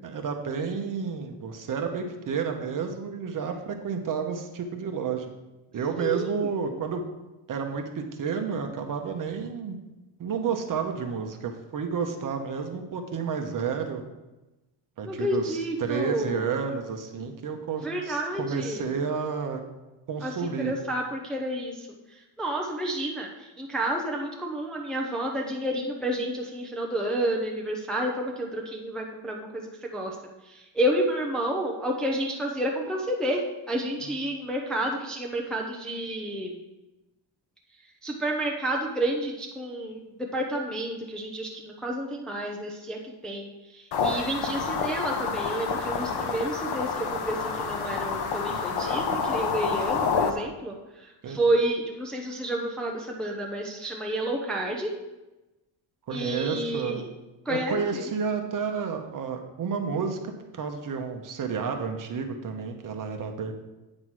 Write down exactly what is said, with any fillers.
Era bem, você era bem pequena mesmo e já frequentava esse tipo de loja. Eu Sim. mesmo, quando era muito pequeno, eu acabava nem, não gostava de música. Fui gostar mesmo um pouquinho mais velho, a Não partir dos treze acredito! anos, assim, que eu co- Verdade! comecei a A se consumir. interessar por querer isso. Nossa, imagina! Em casa era muito comum a minha avó dar dinheirinho pra gente, assim, no final do ano, aniversário, toma aqui o troquinho, vai comprar alguma coisa que você gosta. Eu e meu irmão, o que a gente fazia era comprar C D. A gente ia em mercado, que tinha mercado de supermercado grande de- com departamento, que a gente acho que n- quase não tem mais, né? Se é que tem. E vendia C D lá também. Eu lembro que um dos primeiros C Ds que eu comprei, assim, que não eram pelo infantil, né? Que nem o da Eliana, por exemplo, Sim, foi. Não sei se você já ouviu falar dessa banda, mas se chama Yellow Card. conheço. E. Eu Conhece? conhecia até ó, uma música por causa de um seriado antigo também, que ela era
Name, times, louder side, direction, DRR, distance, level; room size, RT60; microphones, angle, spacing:
voice 1, 0.0-5.2 5.7-7.0 7.5-9.8 10.2-14.0 15.0-19.6 20.1-20.7 34.0-34.2 51.2-51.4 56.1-57.1 57.5-63.5, right 6 dB, 40° right, 5 dB, 1.0 m, -31 dB
voice 2, 6.0-6.4 15.0-16.4 17.8-18.9 20.2-21.7 22.4-23.3 23.6-29.6 29.9-30.1 30.8-36.6 38.0-43.5 44.0-50.7 51.3-54.9 56.1-57.0 57.5-58.1, right 1 dB, ahead, -1 dB, 0.6 m, -30 dB
sound 1, 43.9-50.3, left 5 dB, 50° left, 1.0 m, -28 dB
8.7 x 6.0 x 4.8 m, 1.0 s
cardioid pair, 155°, 49 cm